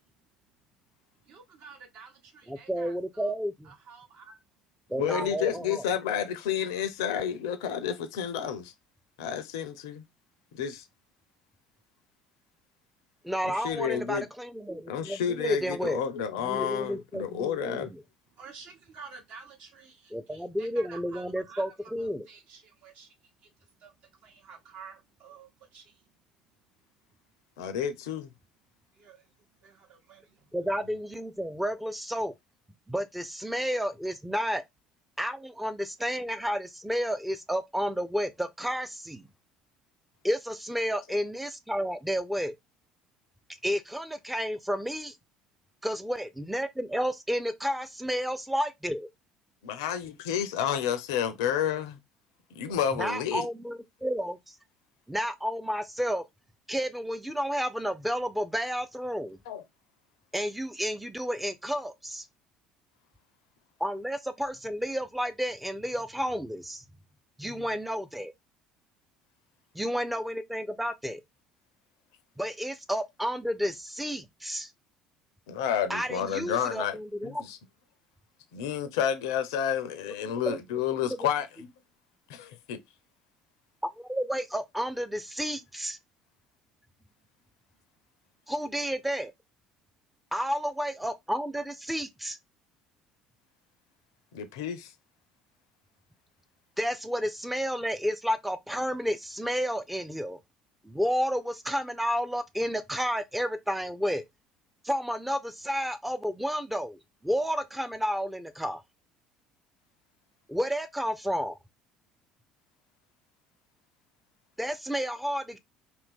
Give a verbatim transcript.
I told what it told you. But when you just get somebody to clean the inside, you go call that for ten dollars. I send it to you. Just no, I don't want anybody cleaning it. I'm sure they get the, the um the order out. Or she can go to Dollar Tree. If I do it, I'm the one that's supposed to clean it. Where she can get the stuff to clean her car uh, for cheap. Oh, that too. Because I've been using regular soap, but the smell is not. I don't understand how the smell is up under wet. The car seat. It's a smell in this car that wet. It couldn't have came from me, because what? Nothing else in the car smells like that. But how you piss on yourself, girl? You mother Not leave. on myself. Not on myself. Kevin, when you don't have an available bathroom and you and you do it in cups, unless a person live like that and live homeless, you wouldn't know that. You wouldn't know anything about that. But it's up under the seat. I, I didn't use it up like, under the seat. You even try to get outside and look, do a little squat. All the way up under the seat. Who did that? All the way up under the seat. The piece? That's what it smelled like. It's like a permanent smell in here. Water was coming all up in the car and everything wet. From another side of a window, water coming all in the car. Where that come from? That smell hard to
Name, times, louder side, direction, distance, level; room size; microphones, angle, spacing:
voice 1, 1.3-3.3 3.6-4.2 18.4-23.1 23.8-23.9 24.2-26.0 29.0-29.2 29.6-30.6, right 5 dB, 50° right, 0.9 m, -50 dB
voice 2, 2.5-3.7 4.9-5.8 13.2-16.0 16.4-18.0 20.1-22.3 30.5-32.3 32.9-34.6 35.2-39.3 40.2-42.5 43.6-45.2 45.8-49.1 52.9-54.5 55.1-56.2 56.7-59.4 60.3-62.3 63.8-66.8 67.4-68.3 69.7-71.2 72.4-74.7 75.9-77.4 80.4-81.3 84.0-86.0 88.5-89.3 90.3-92.4 96.8-100.4 100.8-104.2 104.8-108.8 110.5-111.6 114.6-115.6, equal, 5° right, 0.4 m, -31 dB
voice 3, 5.0-8.7 9.2-10.0 10.5-10.8 13.4-14.3 14.9-17.9 27.6-28.3 49.6-51.9 52.5-53.5 59.5-59.6 75.5-77.0 77.2-77.6 78.5-81.7 82.3-82.8 94.3-94.9, left 9 dB, 65° left, 0.4 m, -30 dB
2.7 x 2.6 x 3.4 m
figure-of-eight pair, 60°, 3 cm